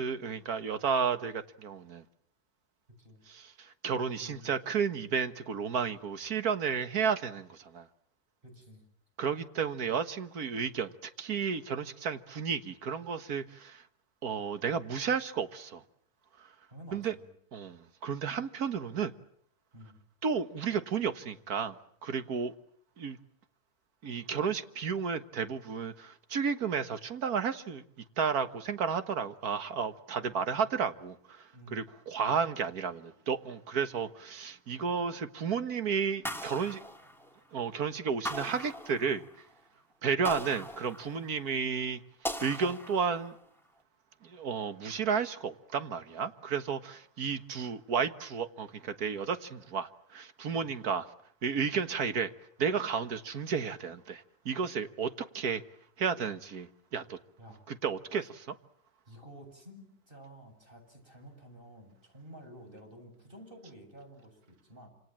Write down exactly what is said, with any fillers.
그 그러니까 여자들 같은 경우는 그치. 결혼이 진짜 큰 이벤트고 로망이고 실현을 해야 되는 거잖아. 그치. 그렇기 때문에 여자친구의 의견, 특히 결혼식장 분위기 그런 것을 어, 내가 무시할 수가 없어. 근데 당연하지. 어, 그런데 한편으로는 음, 또 우리가 돈이 없으니까 그리고 이, 이 결혼식 비용을 대부분 축의금에서 충당을 할 수 있다라고 생각을 하더라고. 아, 아, 다들 말을 하더라고. 음, 그리고 과한 게 아니라면은 또 어, 그래서 이것을 부모님이 결혼식 어, 결혼식에 오시는 하객들을 배려하는 그런 부모님의 의견 또한 어, 무시를 할 수가 없단 말이야. 그래서 이 두 와이프, 어, 그러니까 내 여자친구와 부모님과 의 의견 차이를 내가 가운데서 중재해야 되는데 이것을 어떻게 해야 되는지, 야, 너 야, 그때 어떻게 했었어? 이거 진짜 자칫 잘못하면 정말로 내가 너무 부정적으로 얘기하는 걸 수도 있지만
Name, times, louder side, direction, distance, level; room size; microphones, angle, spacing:
voice 1, 0.0-2.0 3.3-7.9 9.2-13.8 14.2-15.8 16.9-17.1 17.5-19.1 20.2-21.8 22.0-22.5 23.0-23.2 24.0-27.8 28.2-36.8 37.5-39.2 40.0-42.0 42.4-43.4 44.2-51.1 51.4-52.3 52.6-55.6 56.0-57.2 57.7-58.5, right 6 dB, 70° right, 2.0 m, -32 dB
voice 2, 2.9-3.2 4.2-4.6 8.4-8.8 16.7-17.3 19.7-20.0 31.5-31.9 57.4-57.7 59.1-64.9, equal, 35° right, 8.0 m, -51 dB
sound 1, 36.2-37.6 38.2-39.4 40.2-41.5 42.2-43.4, equal, ahead, 2.8 m, -40 dB
28.0 x 27.0 x 7.6 m
omnidirectional pair, 1.7 m